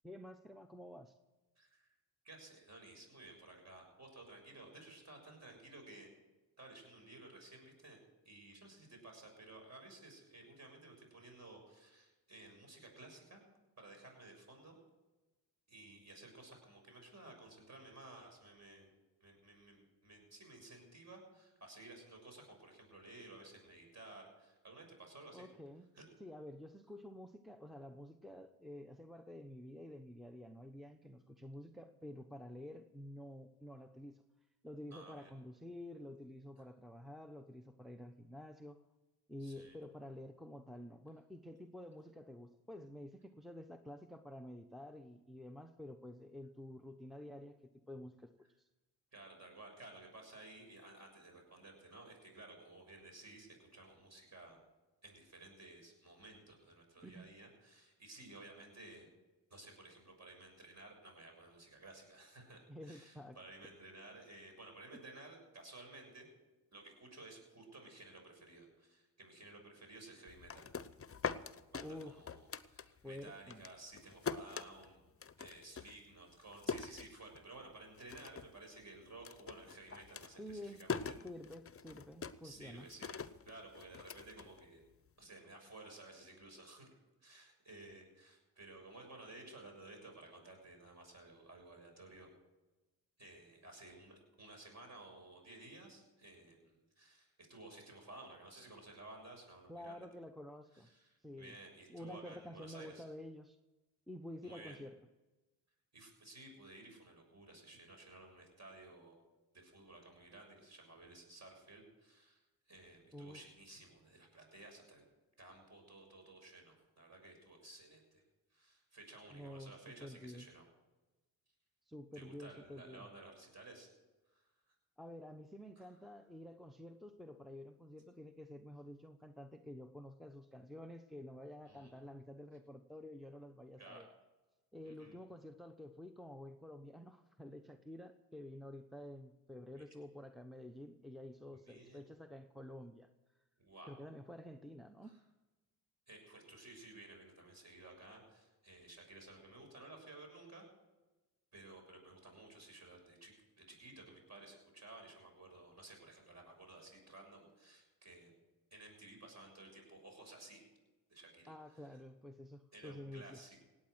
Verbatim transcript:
¿Qué más, Crema? ¿Cómo vas? ¿Qué haces, Donis? Muy bien por acá. ¿Vos todo tranquilo? De hecho, yo estaba tan tranquilo que estaba leyendo un libro recién, ¿viste? Y yo no sé si te pasa, pero a veces eh, últimamente me estoy poniendo eh, música clásica para dejarme de fondo y, y hacer cosas como que me ayuda a concentrarme más, me, me, me, me- me- me- sí me incentiva a seguir haciendo cosas como por ejemplo leer o a veces meditar. ¿Alguna vez te pasó algo Ok, así? sí, a ver, yo sí escucho música, o sea, la música eh, hace parte de mi vida y de mi día a día. No hay día en que no escuche música, pero para leer no, no la utilizo. La utilizo Ah, para bien. conducir, la utilizo para trabajar, la utilizo para ir al gimnasio, y, Sí. pero para leer como tal no. Bueno, ¿y qué tipo de música te gusta? Pues me dices que escuchas de esta clásica para meditar y, y demás, pero pues en tu rutina diaria, ¿qué tipo de música escuchas? Claro, tal cual. Claro, lo que pasa ahí, y an- antes de responderte, ¿no? Es que, claro, como vos bien decís, escuchamos música en diferentes momentos de nuestro día a día. Y sí, obviamente, no sé, por ejemplo, para irme a entrenar, no me voy a poner música clásica. Para irme a Exacto. entrenar, eh, bueno, para irme a entrenar, casualmente, lo que escucho es justo mi género preferido. Que mi género preferido es el heavy metal. Bandas Uf, como fuerte. Metallica, System of a Down, eh, Slipknot, Korn, sí, sí, sí, fuerte. Pero bueno, para entrenar me parece que el rock, o bueno, el heavy metal más Sí, específicamente, sirve, sirve, sirve, funciona. sirve. Claro, porque de repente como que, no sé, me da fuerza a veces incluso. Eh, pero como es, bueno, de hecho, hablando de esto, para contarte nada más algo, algo aleatorio, eh, hace un- una semana o diez días eh, estuvo System of a Down, que no sé si conoces la banda, es una banda muy grande. Claro que la conozco. Sí, Bien, y estuvo una que acá otra en canción Buenos me gusta Aires. de ellos. Y pudiste ir Muy al bien. concierto. Y fu- sí, pude ir y fue una locura, se llenó, llenaron un estadio de fútbol acá muy grande que se llama Vélez Sarsfield. Eh, estuvo Uf, llenísimo, desde las plateas hasta el campo, todo, todo, todo lleno. La verdad que estuvo excelente. Fecha única, una no, sola fecha, súper así que se bien. llenó. ¿Te Súper bien, gusta súper la, la bien. onda de los recitales? A ver, a mí sí me encanta ir a conciertos, pero para ir a un concierto tiene que ser, mejor dicho, un cantante que yo conozca sus canciones, que no me vayan a cantar la Mm, mitad del repertorio y yo no las vaya a saber. claro. El último concierto al que fui como buen colombiano fue el de Shakira, que vino ahorita en febrero, Bien. estuvo por acá en Medellín. Ella hizo seis Bien. fechas acá en Colombia. Creo que Wow. también fue a Argentina, ¿no? Eh, pues tú sí, sí, viene, viene también seguido acá. Eh, ya quieres saber que me gusta, no la fui a ver nunca, pero, pero me gusta mucho, sí, yo de, chi- de chiquito que mis padres escuchaban y yo me acuerdo, no sé, por ejemplo, ahora me acuerdo así random, que en M T V pasaban todo el tiempo Ojos Así, de Shakira. Ah, claro, pues eso, Era sus un clásico, inicios.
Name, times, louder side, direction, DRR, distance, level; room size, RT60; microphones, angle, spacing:
voice 1, 0.0-1.1 25.3-25.8 26.2-34.2 34.6-38.8 39.3-48.3 48.6-48.7 57.0-57.3 62.7-63.4 71.8-72.2 73.0-73.6 80.4-80.8 81.2-82.9 99.7-100.9 101.2-101.6 101.9-103.6 104.1-105.0 113.1-113.4 119.3-120.5 121.9-123.1 125.0-134.1 134.7-143.1 143.9-145.1 161.5-163.6, left 1 dB, ahead, 8 dB, 0.9 m, -50 dB
voice 2, 1.6-1.9 2.2-6.1 6.6-8.0 8.2-13.4 13.8-14.8 15.7-18.9 19.2-25.5 25.9-26.0 34.9-35.3 39.4-39.8 49.1-54.6 55.0-59.1 59.5-66.3 66.7-70.7 71.7-75.0 75.4-81.1 82.4-84.8 85.2-86.9 87.2-92.3 93.2-100.1 100.7-103.0 104.4-104.8 105.9-109.2 109.5-112.4 112.7-115.0 115.4-118.2 118.5-120.6 122.1-123.9 124.3-124.4 125.8-125.9 131.6-131.9 133.8-134.0 134.8-135.1 139.8-139.9 141.5-142.0 143.6-144.0 145.0-145.1 146.1-150.7 151.5-158.3 158.7-160.6 161.1-162.0 162.7-163.6, right 2 dB, 40° right, 3 dB, 6.7 m, -55 dB
sound 1, 70.3-73.2 73.5-77.6 78.0-78.6 78.8-85.1, left 6 dB, 30° left, 0.8 m, -44 dB
17.5 x 8.7 x 8.0 m, 1.1 s
supercardioid pair, 55°, 43 cm